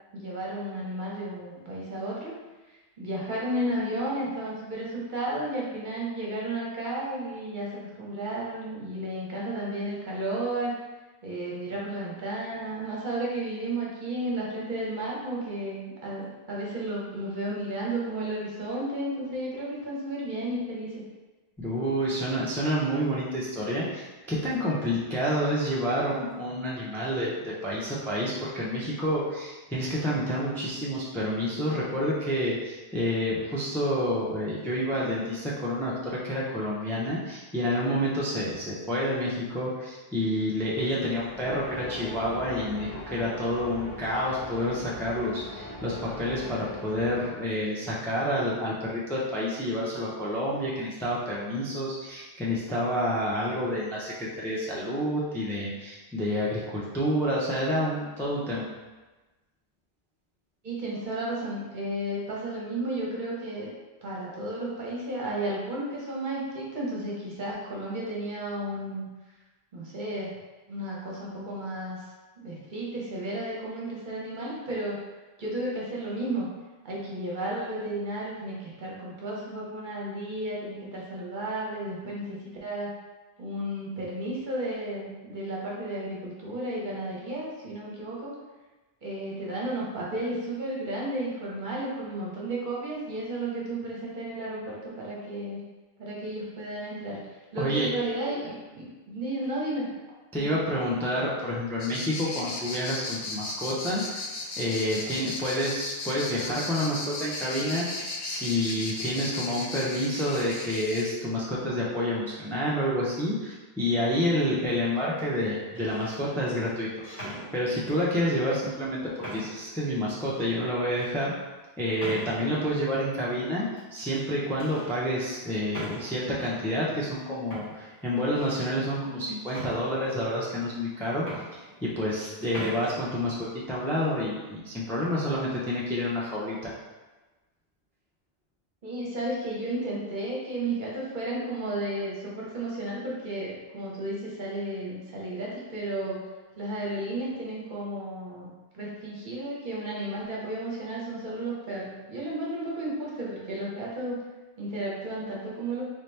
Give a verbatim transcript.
llevar un animal de un país a otro. Viajaron en avión, estaban súper asustados y al final llegaron acá y ya se acostumbraron y les encanta también el calor, eh, mirar por la ventana. Más ahora que vivimos aquí en la frente del mar, como que a, a veces lo- los veo mirando como el horizonte, entonces yo creo que están súper bien y felices. Uy, suena, suena muy bonita historia. ¿Qué tan complicado es llevar un, un animal de, de país a país? Porque en México tienes que tramitar muchísimos permisos. Recuerdo que eh, justo eh, yo iba al dentista con una doctora que era colombiana y en algún momento se, se fue de México y le- ella tenía un perro que era chihuahua y me dijo que era todo un caos poder sacar los, los papeles para poder eh, sacar al, al perrito del país y llevárselo a Colombia, que necesitaba permisos, que necesitaba algo de en la Secretaría de Salud y de, de Agricultura, o sea, era un, todo un tema. Y tienes toda la razón. Eh, pasa lo mismo, yo creo que para todos los países hay algunos que son más estrictos, entonces quizás Colombia tenía un, no sé, una cosa un poco más estricta y severa de cómo ingresar animales, pero yo tuve que hacer lo mismo. Hay que llevarlo al veterinario, tiene que estar con todas sus vacunas al día, tiene que estar saludable, después necesita un permiso de, de la parte de agricultura y ganadería, si no me equivoco. Eh, te dan unos papeles súper grandes y formales con un montón de copias y eso es lo que tú presentas en el aeropuerto para que, para que ellos puedan entrar. Lo que en Oye, realidad, eh, di- no dime. te iba a preguntar, por ejemplo, en México, cuando tú viajas con tu mascota, eh, tiene- puedes, puedes viajar con la mascota en cabina si tienes como un permiso de que es tu mascota es de apoyo emocional o algo así, y ahí el, el embarque de, de la mascota es gratuito. Pero si tú la quieres llevar simplemente porque dices, es que es mi mascota y yo no la voy a dejar, eh, también la puedes llevar en cabina siempre y cuando pagues eh, cierta cantidad, que son como en vuelos nacionales son como cincuenta dólares, la verdad es que no es muy caro. Y pues eh, vas con tu mascotita a un lado y, y sin problema, solamente tiene que ir en una jaulita. Y sabes que yo intenté que mis gatos fueran como de soporte emocional porque, como tú dices, sale, sale gratis, pero las aerolíneas tienen como restringido que un animal de apoyo emocional son solo los perros. Yo lo encuentro un poco injusto porque los gatos interactúan tanto como los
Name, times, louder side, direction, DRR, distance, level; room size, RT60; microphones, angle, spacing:
voice 1, 0.1-2.3 3.0-10.7 11.2-21.0 60.6-63.7 64.0-69.1 69.7-70.3 70.7-72.0 72.4-75.0 75.4-76.5 76.8-82.9 83.4-88.3 89.0-95.6 96.0-97.2 97.5-99.9 100.4-100.5 138.8-146.3 146.6-154.2 154.6-155.9, right 1 dB, 50° right, -4 dB, 0.9 m, -33 dB
voice 2, 21.6-58.7 97.6-97.9 100.3-104.2 104.6-116.9 117.1-121.3 121.8-131.3 131.8-136.7, equal, 5° left, -6 dB, 0.4 m, -29 dB
sound 1, 41.0-47.9, left 1 dB, 20° left, 1.3 m, -41 dB
sound 2, 101.8-111.1, left 2 dB, 75° left, 0.8 m, -36 dB
sound 3, 114.4-114.8 115.6-116.2 117.0-118.0 118.7-118.8 119.2-119.7 120.3-120.4 121.0-121.2 122.0-122.7 123.8-124.3 124.6-124.9 125.7-126.3 127.1-127.2 127.5-128.7 129.5-130.3 130.9-131.0 131.2-132.2 132.4-132.8, equal, 40° left, 1.6 m, -41 dB
3.3 x 2.8 x 3.3 m, 1.2 s
omnidirectional pair, 1.1 m